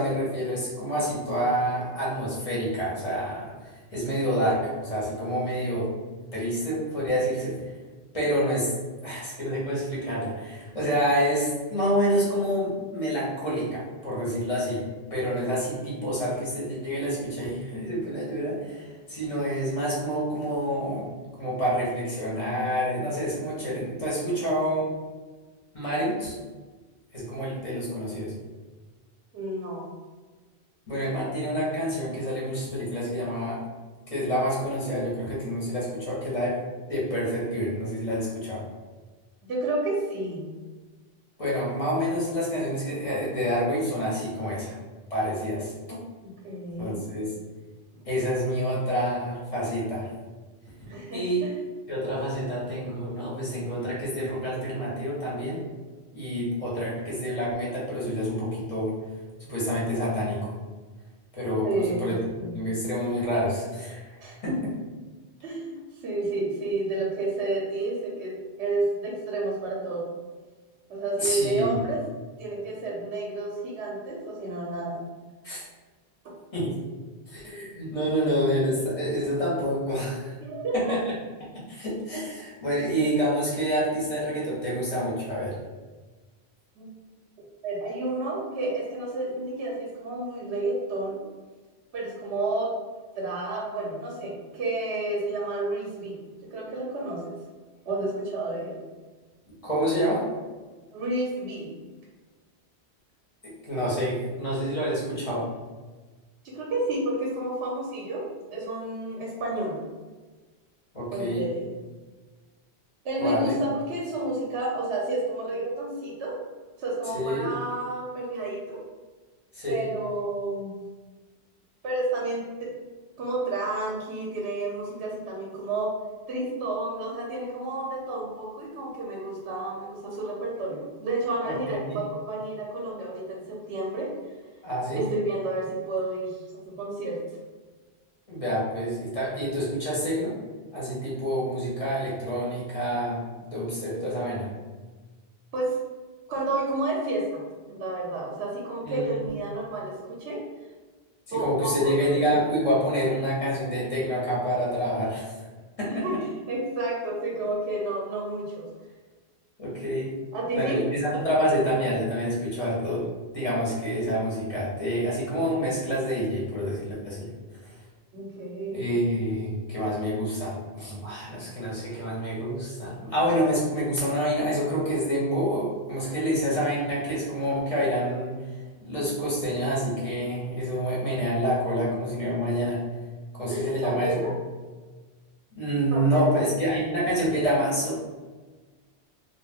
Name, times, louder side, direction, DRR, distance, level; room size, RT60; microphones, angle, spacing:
voice 1, 0.0-5.9 6.3-7.6 8.1-8.7 9.0-21.1 21.4-24.9 25.7-26.3 27.1-28.3 30.9-33.6 34.1-36.6 36.9-38.6 41.4-44.8 45.1-46.0 46.8-47.3 48.0-50.1 51.1-51.4 51.9-55.6 56.1-58.9 59.4-60.5 61.3-62.2 62.5-64.5 71.2-71.8 75.4-75.6 76.5-76.7 77.3-80.3 80.7-81.0 81.7-85.6 99.5-100.3 103.4-105.5 110.9-111.4 113.2-113.6 117.1-117.5 119.5-119.8 131.4-132.0 134.6-135.0 138.3-140.4 140.7-143.2 143.5-144.5 148.8-149.3 151.3-155.4 155.8-156.1 159.6-160.1 160.5-163.1 163.3-167.3 167.6-167.8 168.7-178.3 178.8-182.8 183.3-184.2 185.6-188.0, equal, 35° left, -6 dB, 1.0 m, -28 dB
voice 2, 29.3-29.9 39.4-40.4 46.4-47.0 50.8-51.5 61.6-62.5 64.2-64.6 65.4-70.2 70.9-72.0 72.4-75.0 76.2-76.3 80.4-80.9 86.8-86.9 87.6-91.2 91.9-92.7 93.2-96.1 96.5-97.3 97.8-98.8 100.9-101.8 106.4-109.8 111.1-111.7 113.0-116.4 116.8-118.8 119.7-120.8 121.8-122.7 123.2-125.9 126.3-134.1 134.9-137.2 145.5-145.8 146.3-150.4 151.3-152.2 155.9-158.7 160.3-160.8 168.1-168.9 183.5-184.3 185.9-186.5, right 2 dB, 80° right, -3 dB, 0.9 m, -30 dB
2.4 x 2.3 x 3.5 m, 1.3 s
omnidirectional pair, 1.1 m